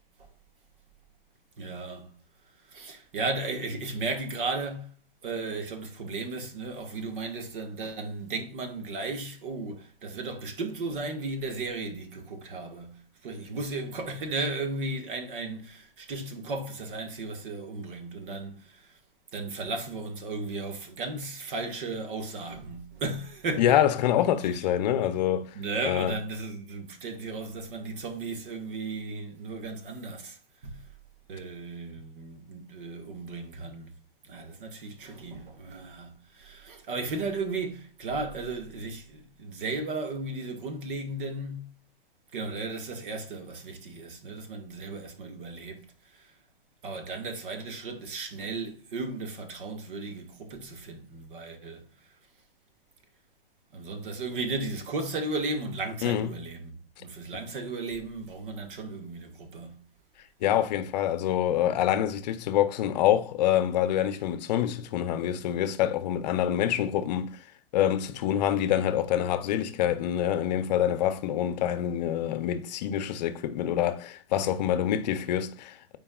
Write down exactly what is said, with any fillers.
Ja, ja, ich, ich merke gerade, äh, ich glaube, das Problem ist, ne, auch wie du meintest, dann, dann denkt man gleich, oh, das wird doch bestimmt so sein wie in der Serie, die ich geguckt habe. Sprich, ich muss im Ko- ne, irgendwie ein, ein Stich zum Kopf ist das Einzige, was der umbringt. Und dann, dann verlassen wir uns irgendwie auf ganz falsche Aussagen. Ja, das kann auch natürlich sein, ne? Also, Ne, und äh, dann ist es, stellt sich raus, dass man die Zombies irgendwie nur ganz anders äh, äh, umbringen kann. Ah, das ist natürlich tricky. Ah. Aber ich finde halt irgendwie, klar, also sich selber irgendwie diese grundlegenden, genau, das ist das Erste, was wichtig ist, ne? Dass man selber erstmal überlebt. Aber dann der zweite Schritt ist schnell irgendeine vertrauenswürdige Gruppe zu finden, weil ansonsten das ist irgendwie ne, dieses Kurzzeitüberleben und mhm. Langzeitüberleben. Und fürs Langzeitüberleben braucht man dann schon irgendwie eine Gruppe. Ja, auf jeden Fall. Also äh, alleine sich durchzuboxen auch, ähm, weil du ja nicht nur mit Zombies zu tun haben wirst, du wirst halt auch mit anderen Menschengruppen ähm, zu tun haben, die dann halt auch deine Habseligkeiten, ne? In dem Fall deine Waffen und dein äh, medizinisches Equipment oder was auch immer du mit dir führst,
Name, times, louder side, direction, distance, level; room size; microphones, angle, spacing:
voice 1, 1.6-2.1 2.7-4.9 5.2-19.0 19.3-24.0 25.5-30.8 31.3-33.9 34.2-41.7 42.3-46.3 46.8-51.9 53.7-56.7 57.0-59.8, right 3 dB, 60° right, 1.7 m, -35 dB
voice 2, 23.6-25.5 25.8-26.1 56.0-56.3 60.4-67.4 67.7-76.0, left 11 dB, 45° left, 0.7 m, -26 dB
8.6 x 4.6 x 2.4 m
hypercardioid pair, 150°, 30 cm